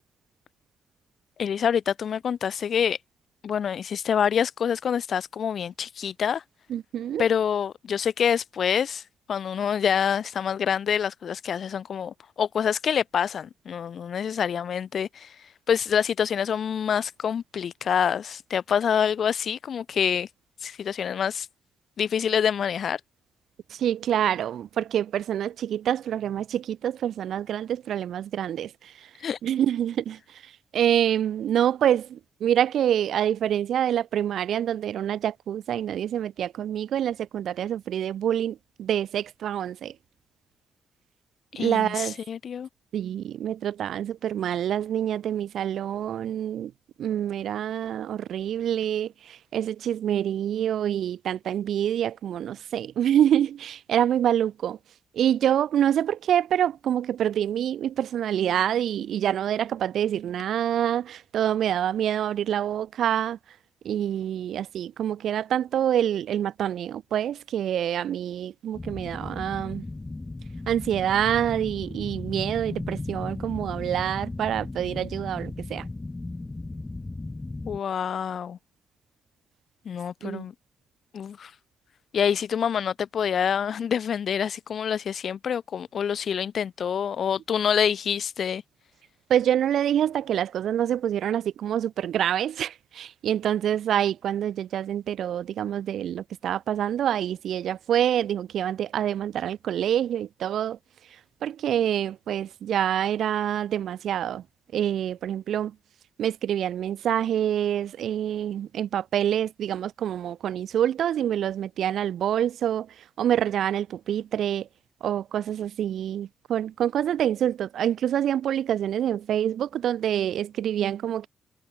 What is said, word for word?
Elisa, ahorita tú me contaste que, bueno, hiciste varias cosas cuando estabas como bien chiquita, Ujú. pero yo sé que después, cuando uno ya está más grande, las cosas que hace son como, o cosas que le pasan, no, no necesariamente, pues las situaciones son más complicadas. ¿Te ha pasado algo así, como que situaciones más difíciles de manejar? Sí, claro, porque personas chiquitas, problemas chiquitos, personas grandes, problemas grandes. Eh, no, pues mira que a diferencia de la primaria en donde era una yakuza y nadie se metía conmigo, en la secundaria sufrí de bullying de sexto a once. ¿En Las, serio? sí, me trataban súper mal las niñas de mi salón, mm, era horrible ese chismerío y tanta envidia, como no sé, era muy maluco. Y yo no sé por qué, pero como que perdí mi, mi personalidad y, y ya no era capaz de decir nada, todo me daba miedo abrir la boca. Y así, como que era tanto el, el matoneo, pues, que a mí como que me daba ansiedad y, y miedo y depresión, como hablar para pedir ayuda o lo que sea. Wow. No, Sí. pero, uf. Y ahí sí tu mamá no te podía defender así como lo hacía siempre o, como, o lo sí lo intentó o tú no le dijiste. Pues yo no le dije hasta que las cosas no se pusieron así como súper graves. Y entonces ahí cuando ella ya se enteró, digamos, de lo que estaba pasando, ahí sí ella fue, dijo que iban de- a demandar al colegio y todo, porque pues ya era demasiado. Eh, por ejemplo, me escribían mensajes eh, en papeles, digamos, como con insultos y me los metían al bolso o me rayaban el pupitre o cosas así, con, con cosas de insultos. Ah, incluso hacían publicaciones en Facebook donde escribían como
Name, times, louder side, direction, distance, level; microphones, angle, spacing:
voice 1, 1.4-3.0 3.4-6.4 7.2-9.0 9.3-15.3 15.7-20.3 20.6-21.5 22.0-23.0 29.2-29.4 41.5-42.7 77.6-78.6 79.8-80.5 81.1-81.5 82.1-88.6, left 8 dB, 60° left, 4.6 m, -26 dB
voice 2, 6.7-7.3 23.7-28.9 29.4-30.2 30.7-39.9 41.6-42.2 42.9-46.7 47.0-54.8 55.1-63.4 63.8-69.8 70.7-75.8 80.2-80.5 89.3-100.8 101.4-104.4 104.7-105.7 106.2-112.9 113.2-114.7 115.0-121.3, right 10 dB, 75° right, 2.6 m, -26 dB
sound 1, 68.7-77.8, left 2 dB, 20° left, 7.8 m, -36 dB
cardioid pair, 80°, 0 cm